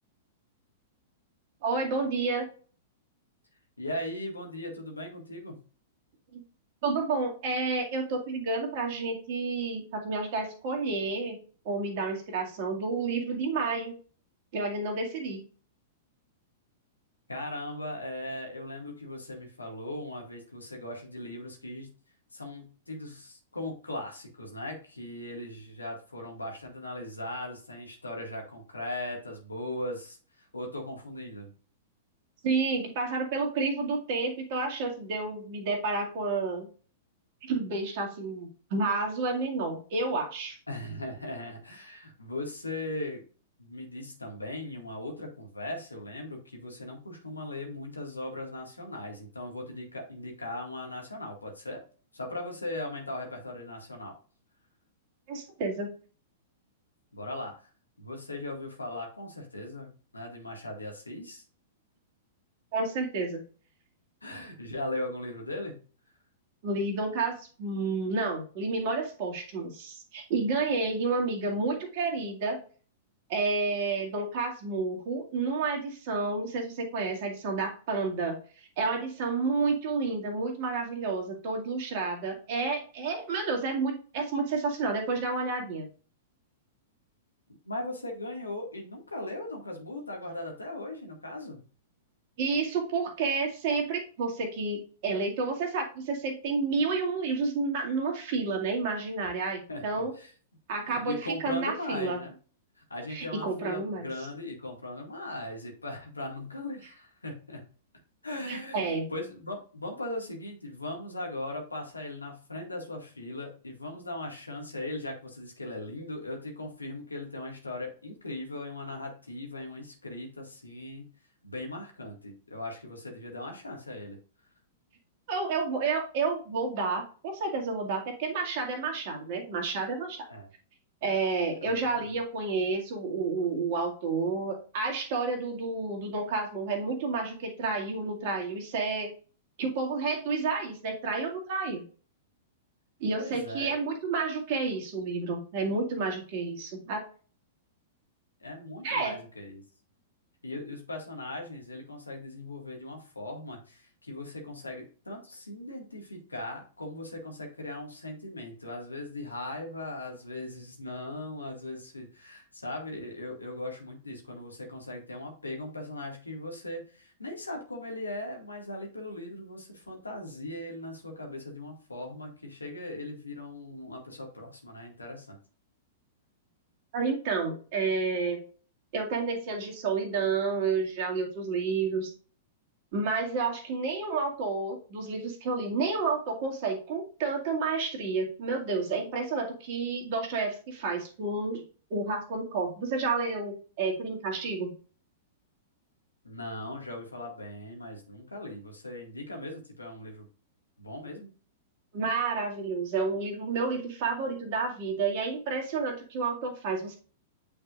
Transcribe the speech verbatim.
Oi, bom dia. E aí, bom dia, tudo bem contigo? Tudo bom? É, eu tô te ligando para a gente, para me ajudar a escolher ou me dar uma inspiração do livro de maio. Eu ainda não decidi. Caramba, é, eu lembro que você me falou uma vez que você gosta de livros que são tidos como clássicos, né? Que eles já foram bastante analisados, têm histórias já concretas, boas, ou eu estou confundindo? Sim, que passaram pelo crivo do tempo, então a chance de eu me deparar com a besta assim, raso é menor, eu acho. Você me disse também em uma outra conversa, eu lembro, que você não costuma ler muitas obras nacionais, então eu vou te indica- indicar uma nacional, pode ser? Só para você aumentar o repertório nacional. Com certeza. Bora lá. Você já ouviu falar, com certeza, né, de Machado de Assis? Com certeza. Já leu algum livro dele? Li Dom Cas... hum, não, li Memórias Póstumas. E ganhei de uma amiga muito querida, é, Dom Casmurro, numa edição, não sei se você conhece, a edição da Panda. É uma edição muito linda, muito maravilhosa, toda ilustrada. É, é, meu Deus, é muito, é muito sensacional. Depois dá uma olhadinha. Mas você ganhou e nunca leu Dom Casmurro? Está guardado até hoje, no caso? Isso porque sempre, você que é leitor, você sabe que você sempre tem mil e um livros na- numa fila, né, imaginária. Ah, então, acabou E ficando comprando na mais, fila né? A gente é e uma comprando fila mais. grande e comprando mais, e para nunca ler. É, Pois va- vamos fazer o seguinte, vamos agora passar ele na frente da sua fila e vamos dar uma chance a ele, já que você disse que ele é lindo, eu te confirmo que ele tem uma história incrível, e uma narrativa, e uma escrita assim, bem marcante. Eu acho que você devia dar uma chance a ele. Eu, eu, vou- eu, eu vou dar, com certeza eu vou dar, até porque Machado é Machado, né? Machado é Machado. É, É, eu com já li, certeza. eu conheço o, o, o autor. A história do, do, do Dom Casmurro é muito mais do que traiu ou não traiu. Isso é que o povo reduz a isso, né? Traiu ou não traiu. E eu sei Pois que é é, muito mais do que isso o livro. É muito mais do que isso. Ah, é muito mais do é, que isso. E, e os personagens, ele consegue desenvolver de uma forma que você consegue tanto se identificar, como você consegue criar um sentimento. Às vezes de raiva, às vezes não, às vezes, sabe? Eu, eu gosto muito disso, quando você consegue ter um apego a um personagem que você nem sabe como ele é, mas ali pelo livro você fantasia ele na sua cabeça de uma forma que chega, ele vira um- uma pessoa próxima, né? Interessante. então, é, eu terminei esse ano de solidão, eu já li outros livros. Mas eu acho que nenhum autor, dos livros que eu li, nenhum autor consegue com tanta maestria. Meu Deus, é impressionante o que Dostoiévski faz com o Raskolnikov. Você já leu é, Crime e Castigo? Não, já ouvi falar bem, mas nunca li. Você indica mesmo? Tipo, é um livro bom mesmo? Maravilhoso. É um livro, meu livro favorito da vida. E é impressionante o que o autor faz.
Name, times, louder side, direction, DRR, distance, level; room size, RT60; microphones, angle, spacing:
voice 1, 1.6-2.5 6.3-6.4 6.8-11.4 11.7-13.9 14.5-15.4 32.4-36.7 37.4-40.6 55.3-55.9 62.7-63.4 66.6-72.6 73.3-78.4 78.8-85.9 92.4-100.1 100.7-102.2 103.1-104.1 108.5-109.1 125.3-130.3 131.0-139.1 139.6-141.8 143.0-147.0 148.8-149.2 176.9-178.4 178.9-182.1 182.9-191.6 191.9-194.7 201.9-207.0, right 4 dB, 45° right, 2 dB, 2.1 m, -30 dB
voice 2, 3.8-5.6 17.3-21.9 22.3-31.5 40.7-43.2 43.6-51.8 52.1-54.1 57.1-57.7 58.0-61.4 64.2-65.8 87.7-91.6 99.7-100.3 100.9-102.4 102.8-107.7 108.2-121.1 121.4-124.2 130.3-130.5 131.6-132.1 143.2-143.8 148.4-149.6 150.4-175.4 196.2-200.3 200.8-201.3, left 1 dB, 80° left, 1 dB, 2.0 m, -39 dB
8.6 x 4.7 x 2.5 m, 0.38 s
figure-of-eight pair, 105°, 0 cm